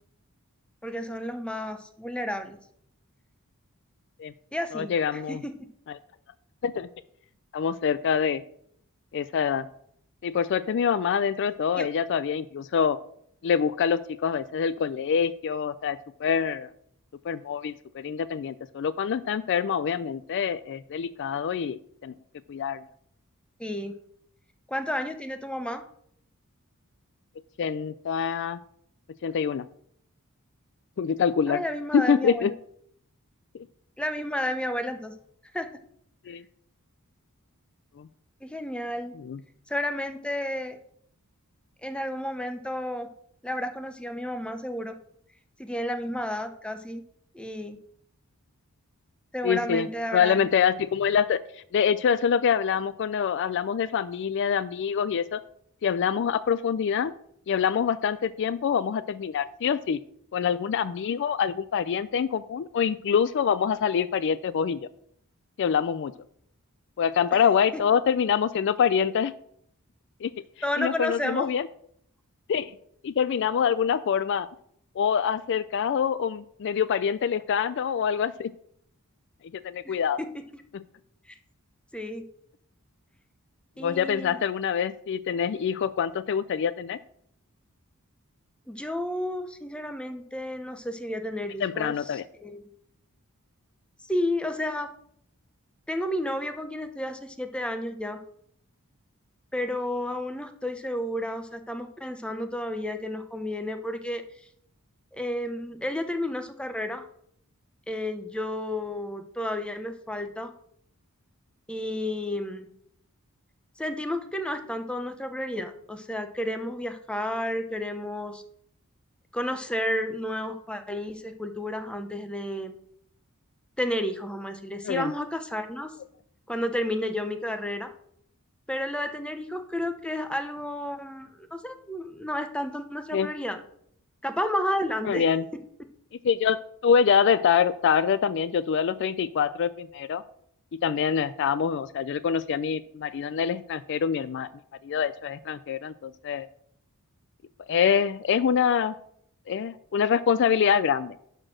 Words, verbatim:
porque son los más vulnerables. Sí, Y no así. llegamos a esa edad. Estamos cerca de esa edad. Y por suerte mi mamá, dentro de todo, Y- ella todavía incluso le busca a los chicos a veces del colegio, o sea, es súper, súper móvil, súper independiente. Solo cuando está enferma, obviamente, es delicado y tenemos que cuidarla. ¿Y cuántos años tiene tu mamá? ochenta, ochenta y uno. Hay que Ah, la calcular. misma edad de mi abuela. La misma edad de mi abuela, entonces. Sí. Qué genial. Mm. Seguramente en algún momento la habrás conocido a mi mamá, seguro. Si tienen la misma edad, casi. Y Sí, seguramente sí, habrán. probablemente así como en la... De hecho, eso es lo que hablamos cuando hablamos de familia, de amigos y eso. Si hablamos a profundidad y hablamos bastante tiempo, vamos a terminar sí o sí con algún amigo, algún pariente en común o incluso vamos a salir parientes vos y yo, si hablamos mucho. Pues acá en Paraguay todos terminamos siendo parientes y, Todos y nos nos conocemos conocemos. bien. Sí, y terminamos de alguna forma o acercado o medio pariente lejano o algo así. Hay que tener cuidado. Sí. ¿Vos ya pensaste Y alguna vez si tenés hijos, cuántos te gustaría tener? yo, sinceramente, no sé si voy a tener Muy temprano hijos. todavía. Eh, sí, o sea, tengo mi novio con quien estoy hace siete años ya, pero aún no estoy segura. O sea, estamos pensando todavía que nos conviene porque eh, él ya terminó su carrera, eh, yo todavía me falta y sentimos que no es tanto nuestra prioridad. O sea, queremos viajar, queremos conocer nuevos países, culturas antes de tener hijos, vamos a decirle. Sí, vamos a casarnos cuando termine yo mi carrera, pero lo de tener hijos creo que es algo, no sé, no es tanto nuestra Sí, prioridad. Capaz más muy adelante. bien. Y sí, yo tuve ya de tar- tarde también, yo tuve a los treinta y cuatro el primero y también estábamos, o sea, yo le conocí a mi marido en el extranjero, mi hermano, mi marido de hecho es extranjero, entonces es, es una, es una responsabilidad grande.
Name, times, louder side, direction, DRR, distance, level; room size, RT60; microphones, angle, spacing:
voice 1, 0.8-2.6 4.5-5.5 11.7-11.9 23.6-23.9 24.7-25.8 31.5-32.5 34.0-35.1 35.5-35.7 38.4-39.2 39.7-40.8 41.8-43.1 43.4-44.9 45.6-47.0 47.3-47.8 49.3-50.5 70.6-71.5 79.8-80.3 81.9-82.2 83.8-84.4 88.7-92.7 94.1-94.9 95.9-98.2 99.5-104.2 105.1-107.0 107.9-110.5 111.7-112.7 113.8-118.4 119.3-122.7 123.8-125.9 126.5-127.9 128.7-133.6 134.2-135.2, left 1 dB, 5° left, 7 dB, 0.8 m, -31 dB
voice 2, 4.7-5.4 5.9-6.0 6.6-6.9 7.5-8.4 9.1-9.7 10.2-13.0 13.4-16.7 17.2-22.1 22.5-22.8 27.6-28.6 29.2-29.7 31.0-31.6 31.9-32.5 36.3-36.4 38.0-38.1 39.2-39.4 49.4-51.4 51.7-55.4 55.8-57.1 57.5-60.0 60.3-64.8 65.6-66.1 67.0-69.3 70.2-70.3 70.8-71.7 72.5-72.7 73.0-74.5 75.0-78.5 79.6-80.2 80.7-80.8 83.8-87.0 91.6-92.2 124.8-125.1 133.1-133.3 135.0-135.4 136.2-136.6 136.8-140.2 140.7-144.5 144.8-146.5 147.7-148.9 149.5-151.1, left 7 dB, 55° left, 15 dB, 0.3 m, -25 dB
11.0 x 4.4 x 6.2 m, 0.68 s
head